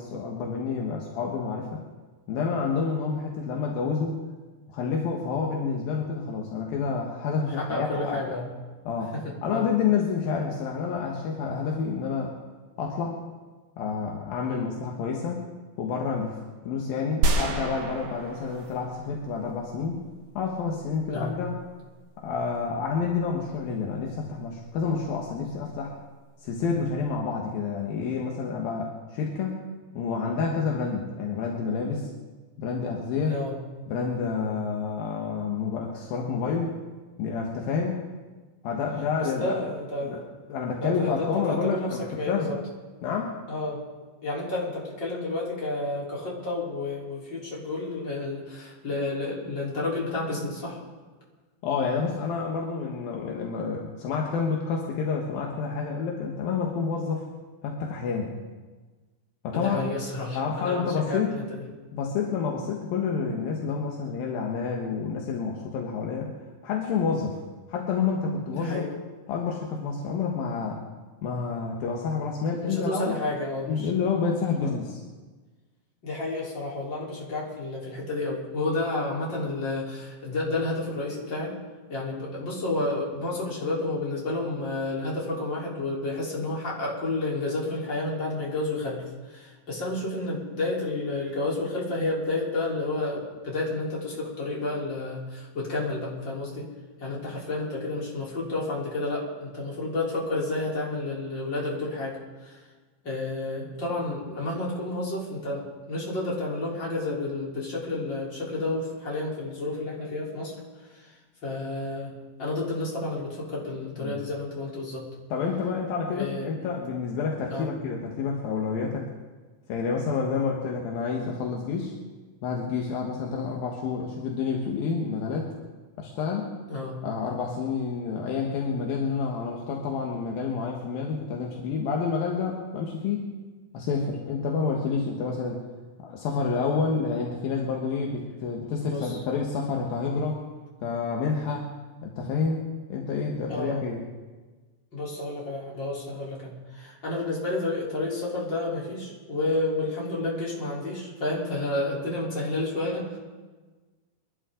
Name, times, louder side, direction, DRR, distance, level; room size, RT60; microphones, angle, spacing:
voice 1, 0.0-1.8 2.3-4.2 4.7-8.2 8.9-9.1 9.4-12.3 12.8-13.2 13.8-15.4 15.8-16.4 16.6-20.0 20.3-21.6 22.2-25.9 26.4-29.6 29.9-32.1 32.6-33.4 33.9-36.7 37.2-38.0 38.6-39.6 40.0-40.2 40.5-42.5 43.0-43.3 51.6-57.3 57.6-58.3 59.4-59.8 60.3-61.4 61.9-66.4 66.6-67.4 67.7-68.8 69.3-70.8 71.2-73.2 73.7-75.0 114.0-114.2 115.3-119.1 119.7-122.0 122.4-125.5 126.0-126.5 127.0-133.3 133.7-135.6 136.0-140.4 140.8-141.7 142.0-144.0, left 5 dB, 80° left, 0 dB, 3.1 m, -29 dB
voice 2, 7.5-8.5 9.1-9.7 14.5-14.7 21.1-21.3 33.3-33.6 39.2-40.2 40.8-42.6 43.5-43.8 44.2-50.8 59.5-61.6 68.5-68.9 72.6-73.9 74.6-74.7 76.0-81.5 81.9-96.7 97.0-102.6 103.0-110.5 110.9-111.1 111.4-112.1 112.4-115.1 116.1-116.5 117.5-117.7 126.7-127.0 138.8-139.2 143.5-143.9 144.9-153.2, left 2 dB, 30° left, -5 dB, 4.3 m, -31 dB
sound 1, 17.2-19.5, right 3 dB, 60° right, 2.7 m, -28 dB
26.0 x 11.5 x 3.8 m, 1.3 s
omnidirectional pair, 4.2 m